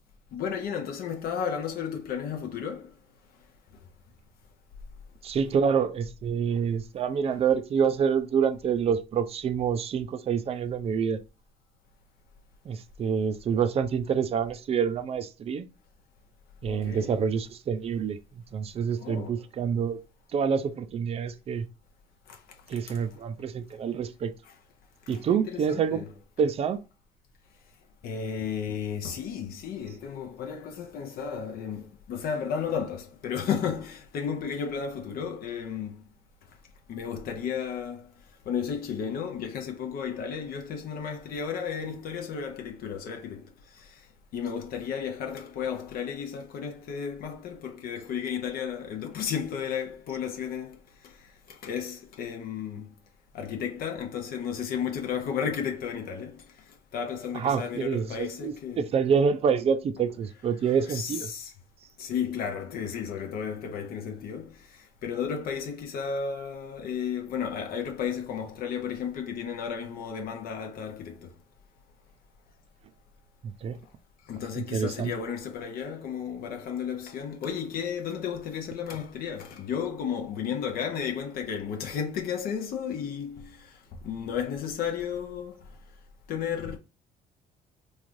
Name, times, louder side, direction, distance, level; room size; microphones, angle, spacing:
voice 1, 0.3-2.9 16.7-17.1 19.0-19.4 22.3-22.4 22.9-23.0 24.4-24.5 25.1-26.1 28.0-36.0 36.9-38.0 38.5-43.4 43.8-44.0 44.3-50.8 51.0-51.2 51.5-52.9 53.3-56.4 56.9-58.8 60.9-61.5 62.0-71.3 74.3-83.7 84.0-85.6 86.3-86.8, left 7 dB, 60° left, 0.5 m, -33 dB
voice 2, 5.2-11.2 12.7-15.7 16.6-18.2 18.5-20.0 20.3-21.7 22.7-24.3 25.1-26.0 26.4-26.8 57.3-61.3 73.4-73.8 74.6-75.1, right 7 dB, 35° right, 0.4 m, -27 dB
3.1 x 2.4 x 2.5 m
cardioid pair, 110°, 17 cm